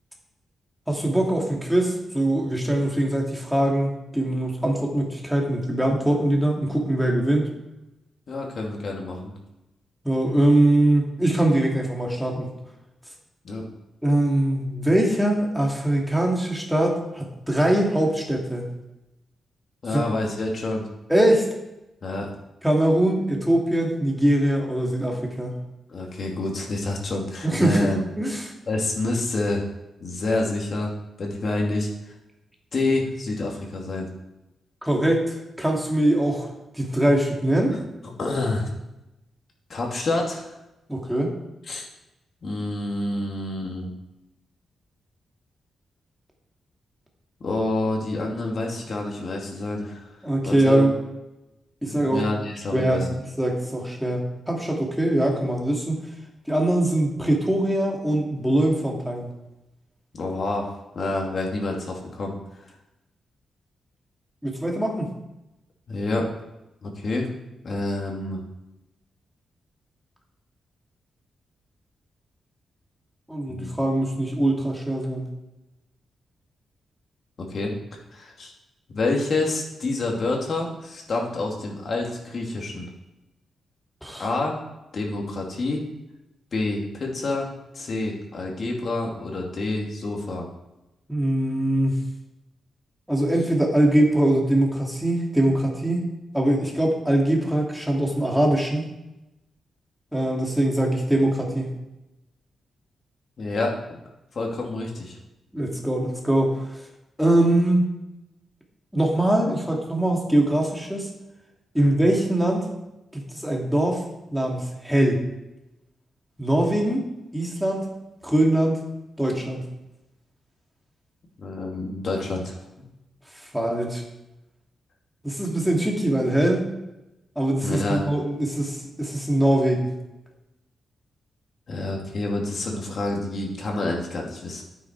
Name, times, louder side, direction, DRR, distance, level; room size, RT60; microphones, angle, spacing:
voice 1, 0.9-7.5 10.0-12.5 14.0-18.7 19.9-20.0 21.1-21.5 22.6-25.6 27.4-28.5 34.8-36.5 36.7-37.7 40.9-41.3 50.2-51.0 51.8-52.2 52.7-53.1 53.4-56.0 56.5-59.3 64.4-65.1 73.3-75.3 84.0-84.3 91.1-92.0 93.1-96.1 96.3-98.8 100.1-101.7 105.5-106.6 107.2-107.9 108.9-111.1 111.7-112.7 113.1-114.0 114.3-115.2 116.4-117.0 117.3-117.9 118.2-118.8 119.2-119.7 123.5-124.0 125.2-126.7 127.4-129.9, right 1 dB, ahead, -1 dB, 2.4 m, -22 dB
voice 2, 8.3-9.2 13.4-13.6 19.8-20.9 22.0-22.3 25.9-28.0 28.7-29.6 30.0-30.9 31.2-31.9 32.7-34.1 37.7-37.8 38.2-38.7 39.7-40.5 41.7-41.9 42.4-43.9 47.4-50.1 50.4-50.9 51.9-53.2 60.1-62.3 65.9-66.3 66.8-67.3 67.6-68.4 73.5-73.7 77.4-77.7 78.1-78.5 78.9-82.9 84.2-84.5 84.9-85.8 86.5-90.5 103.4-104.0 104.3-105.2 111.8-111.9 121.4-122.6 127.6-128.0 131.7-134.6, left 2 dB, 50° left, -1 dB, 2.7 m, -28 dB
11.0 x 9.5 x 4.7 m, 0.95 s
cardioid pair, 110°, 0 cm